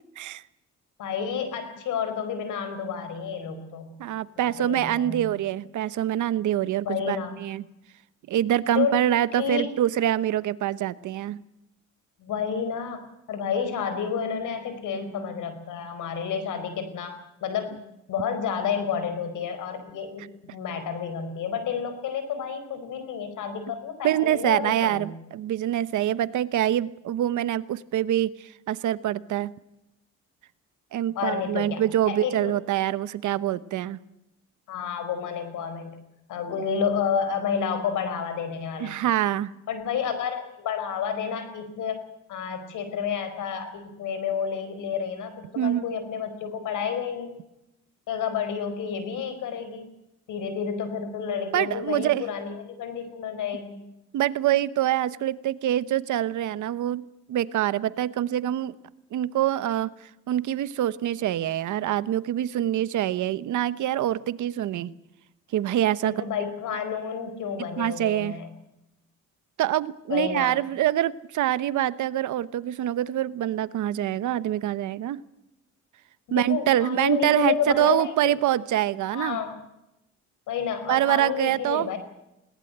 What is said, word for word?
भाई अच्छी औरतों के बिना आम डुबा रही हैं ये लोग तो। हाँ, पैसों में सही में। अंधी हो रही है, पैसों में ना अंधी हो रही है, और कुछ वही बात ना। नहीं है। इधर कम जो पड़ रहा है तो फिर ठीक। दूसरे अमीरों के पास जाती हैं। वही ना। और भाई शादी को इन्होंने ऐसे खेल समझ रखा है। हमारे लिए शादी कितना मतलब बहुत ज्यादा इम्पोर्टेंट होती है और ये मैटर भी करती है, बट इन लोग के लिए तो भाई कुछ भी नहीं है। शादी कर लो, पैसे बिजनेस है मिलेंगे ना और यार, शादी। बिजनेस है ये, पता है क्या, ये वुमेन है उस पे भी असर पड़ता है। और नहीं तो एम्पावरमेंट क्या। पे जो भी चल एक होता है यार, उसे क्या बोलते हैं। हाँ, वुमन एम्पावरमेंट, महिलाओं को बढ़ावा देने वाला। हाँ। बट भाई अगर बढ़ावा देना इस आ, क्षेत्र में ऐसा इस वे में वो ले ले रही है ना, फिर तो भाई हम्म। कोई अपने बच्चों को पढ़ाएगा ही नहीं। कहेगा बड़ी होके ये भी यही करेगी। धीरे धीरे तो फिर तो लड़कियों बट की मुझे, वही पुरानी वाली कंडीशन हो जाएगी। बट वही तो है, आजकल इतने केस जो चल रहे हैं ना वो बेकार है, पता है। कम से कम इनको अ, उनकी भी सोचनी चाहिए यार, आदमियों की भी सुननी चाहिए, ना कि यार औरतें की सुने कि भाई ऐसा देखो भाई, कानून क्यों बने करना हुए चाहिए। हैं। तो अब नहीं वही ना। यार, अगर सारी बातें अगर औरतों की सुनोगे तो फिर बंदा कहाँ जाएगा, आदमी कहाँ जाएगा। देखो मेंटल कानून मेंटल हेड इसीलिए तो से तो बना वो है। ऊपर ही पहुंच जाएगा ना। हाँ। वही ना। और परवरा कानून गया तो। इसीलिए भाई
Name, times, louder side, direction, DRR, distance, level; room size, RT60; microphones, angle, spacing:
voice 1, 1.0-3.9 4.4-5.2 6.8-7.3 8.7-9.0 9.3-9.7 12.2-17.8 18.1-25.1 31.1-32.6 34.7-36.0 36.3-39.0 39.7-42.0 42.3-47.3 48.1-49.9 50.3-53.8 66.0-68.5 70.1-70.6 76.3-78.4 79.1-79.6 80.5-82.0, left 7 dB, 85° left, 10 dB, 4.7 m, -30 dB
voice 2, 4.0-7.6 8.3-11.4 24.0-29.5 30.9-34.0 38.8-39.5 45.6-45.9 51.5-52.2 54.1-58.7 59.1-59.9 60.3-64.9 65.5-66.1 67.8-68.4 69.6-75.2 76.3-79.4 80.9-81.9, right 12 dB, 75° right, 16 dB, 1.1 m, -25 dB
21.0 x 19.0 x 8.1 m, 0.88 s
cardioid pair, 90°, 30 cm